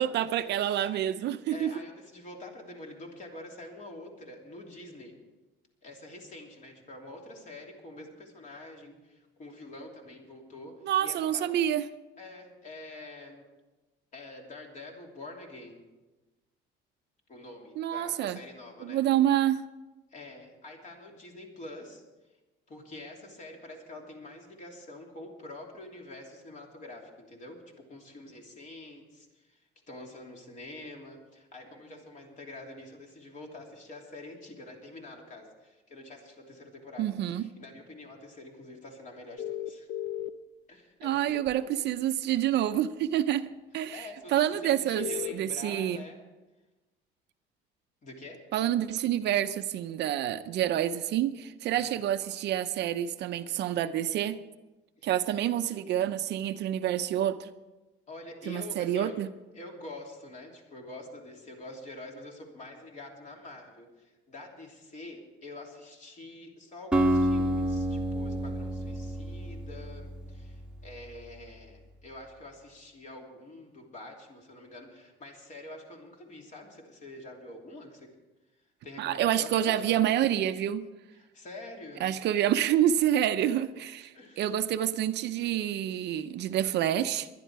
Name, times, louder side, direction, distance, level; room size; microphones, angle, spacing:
voice 1, 0.0-1.7 10.8-11.9 17.8-18.4 18.8-19.6 37.0-37.5 41.0-43.5 43.7-46.0 48.5-54.4 55.0-57.5 58.5-59.3 79.0-80.8 82.0-87.3, right 11 dB, 60° right, 0.6 m, -28 dB
voice 2, 1.5-5.1 5.8-10.7 11.0-11.5 12.2-13.4 14.1-15.8 17.3-19.0 20.1-22.0 22.7-29.6 29.9-39.9 40.7-41.4 43.9-46.2 48.0-48.4 51.7-52.0 58.1-59.2 59.5-78.1 78.8-79.9 81.1-82.1 84.0-84.5, left 2 dB, 40° left, 3.1 m, -46 dB
sound 1, 39.4-40.3 41.5-41.6 45.0-45.3, left 12 dB, 60° left, 0.7 m, -34 dB
Acoustic guitar, 66.9-71.0, right 1 dB, 5° right, 1.2 m, -29 dB
20.5 x 11.5 x 4.7 m
cardioid pair, 150°, 20 cm